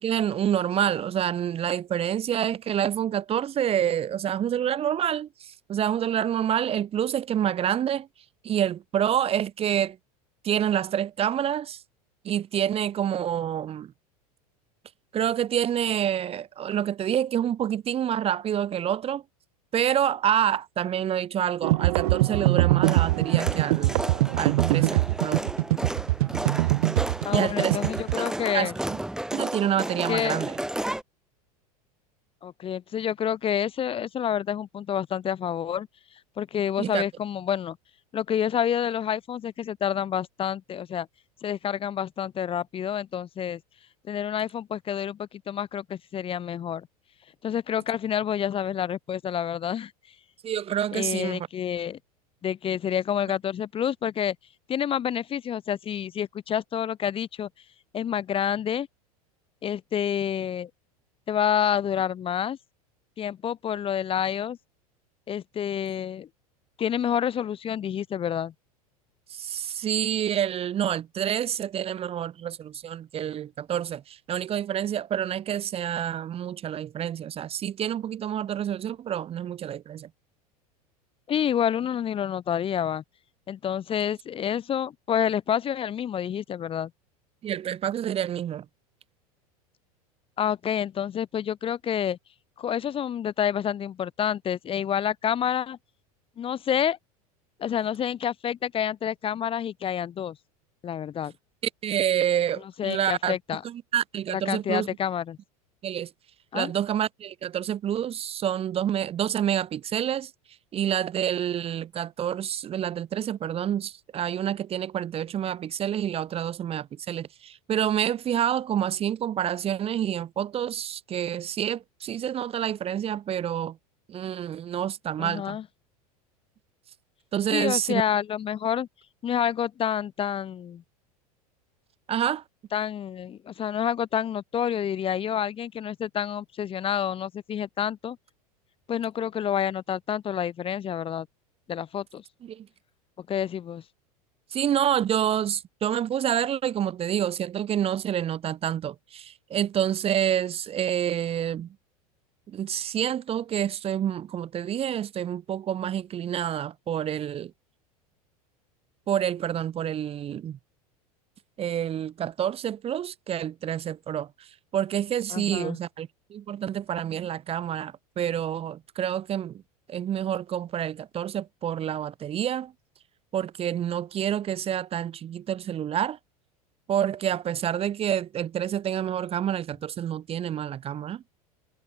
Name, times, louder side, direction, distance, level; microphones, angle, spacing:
voice 1, 0.0-8.1 8.4-10.0 10.4-11.8 12.2-13.9 15.1-19.2 19.7-24.0 24.4-25.4 27.3-27.8 28.5-29.0 29.3-30.6 36.8-37.0 50.4-51.5 69.3-80.1 87.4-88.6 101.8-103.3 103.6-104.9 105.8-106.1 106.5-110.3 110.7-123.8 124.1-125.6 127.3-128.0 132.1-132.4 142.4-142.7 144.5-151.7 152.5-157.5 159.1-160.6 161.6-164.5 164.7-169.6 169.9-172.7 173.3-176.2 176.9-181.2, right 10 dB, 30° right, 1.1 m, -28 dB
sound 1, 21.6-28.1, right 18 dB, 60° right, 1.2 m, -23 dB
sound 2, 22.8-31.0, right 1 dB, 5° right, 2.2 m, -33 dB
voice 2, 27.2-28.7 30.1-30.4 32.4-35.9 36.4-37.8 38.1-41.1 41.4-43.6 44.1-46.9 47.4-49.9 50.9-52.0 52.4-54.4 54.7-57.5 57.9-58.9 59.6-60.7 61.3-62.6 63.2-64.6 65.3-66.3 66.8-68.5 81.3-83.0 83.5-86.9 90.4-92.2 92.6-95.8 96.4-97.0 97.6-100.4 100.8-101.3 102.8-103.6 104.3-105.4 106.5-106.7 125.2-125.6 127.5-128.9 129.2-130.8 132.7-138.2 138.9-141.3 141.7-142.2 143.2-143.8 165.3-165.8, left 9 dB, 25° left, 1.0 m, -28 dB
figure-of-eight pair, 85°, 20 cm